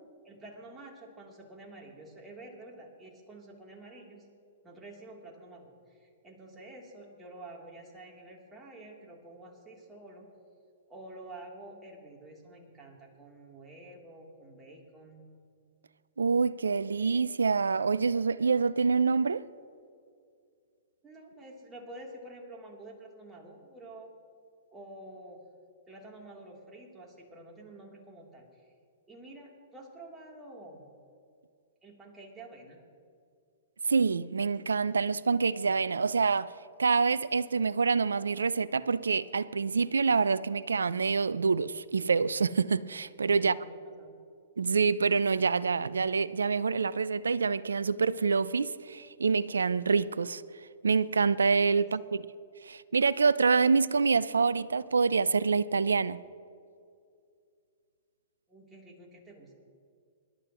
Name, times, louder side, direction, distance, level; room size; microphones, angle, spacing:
voice 1, 0.2-4.3 4.6-10.3 10.9-15.3 21.0-24.1 24.7-25.4 25.9-28.7 29.1-30.9 31.8-32.8 43.3-44.2 51.8-52.1 58.5-59.5, right 2 dB, 15° right, 3.1 m, -49 dB
voice 2, 16.2-19.4 33.9-36.5 36.8-43.5 44.6-50.4 50.8-52.0 52.6-56.2, right 5 dB, 80° right, 0.4 m, -26 dB
26.0 x 12.0 x 3.0 m
hypercardioid pair, 115°, 0 cm